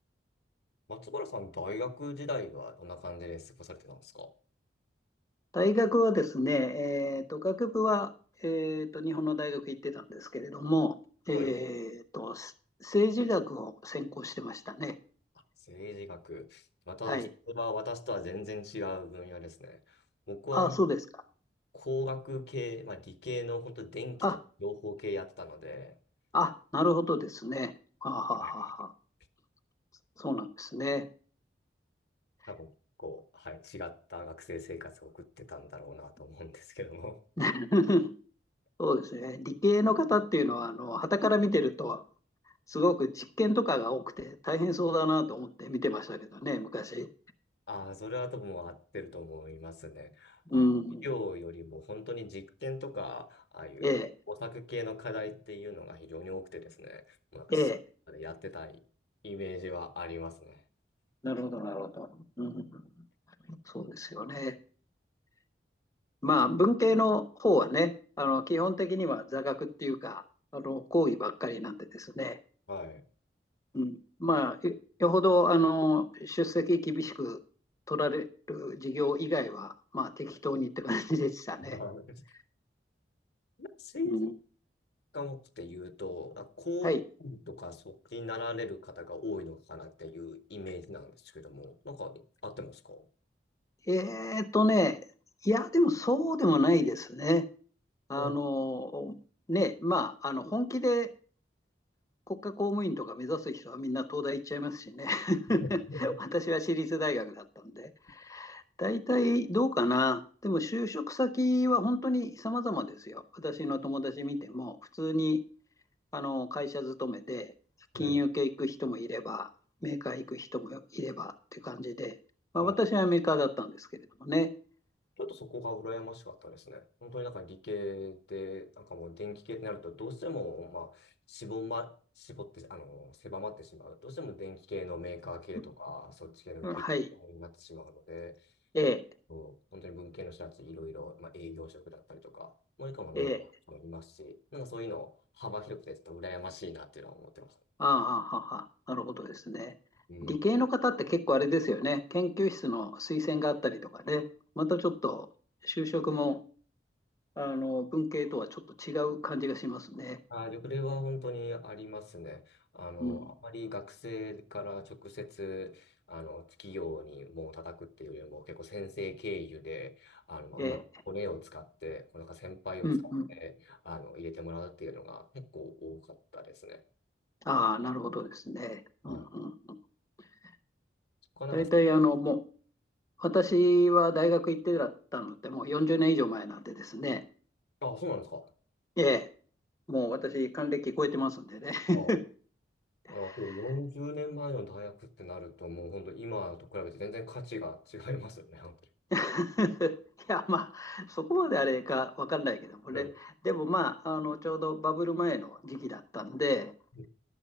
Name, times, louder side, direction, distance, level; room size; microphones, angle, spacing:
voice 1, 0.9-4.3 11.3-11.5 15.7-20.0 20.3-20.8 21.7-26.0 28.4-28.5 32.5-32.7 33.0-37.2 47.7-50.7 51.0-54.0 54.3-57.7 58.1-58.8 59.2-60.6 66.3-66.4 72.7-73.0 81.7-82.2 83.6-84.3 85.1-93.1 98.2-98.4 105.6-106.1 117.9-118.2 122.6-122.7 125.2-136.8 137.1-138.3 139.3-142.5 142.8-143.3 143.7-147.5 150.1-150.4 160.3-176.8 179.1-179.3 181.4-181.7 187.8-188.5 191.9-192.1 193.1-198.7 202.9-203.1 206.9-207.1, left 2 dB, 65° left, 1.0 m, -40 dB
voice 2, 5.5-8.1 8.4-10.9 11.3-12.5 12.8-14.9 17.1-17.3 20.5-21.0 24.2-24.4 26.3-27.7 28.0-28.9 30.2-31.1 37.4-38.1 38.8-42.0 42.7-47.1 50.5-51.0 53.8-54.1 57.5-57.8 61.2-62.1 62.4-62.8 63.5-64.5 66.2-67.9 68.2-70.2 70.5-72.4 73.7-77.4 77.9-81.8 84.1-84.3 86.8-87.0 93.9-95.0 95.4-97.4 98.1-99.1 99.5-101.1 102.3-115.4 116.1-117.5 117.9-119.5 119.8-122.1 122.5-123.9 124.2-124.5 136.6-137.1 138.7-139.0 143.1-143.4 147.8-149.7 150.2-154.3 154.6-155.3 155.6-156.4 157.4-160.2 163.0-163.3 170.6-170.8 172.8-173.3 177.5-179.5 181.5-182.4 183.2-187.2 189.0-189.3 189.9-192.2 199.1-199.9 200.3-203.1 203.4-206.7, left 1 dB, 20° left, 0.7 m, -30 dB
12.0 x 7.3 x 5.6 m
head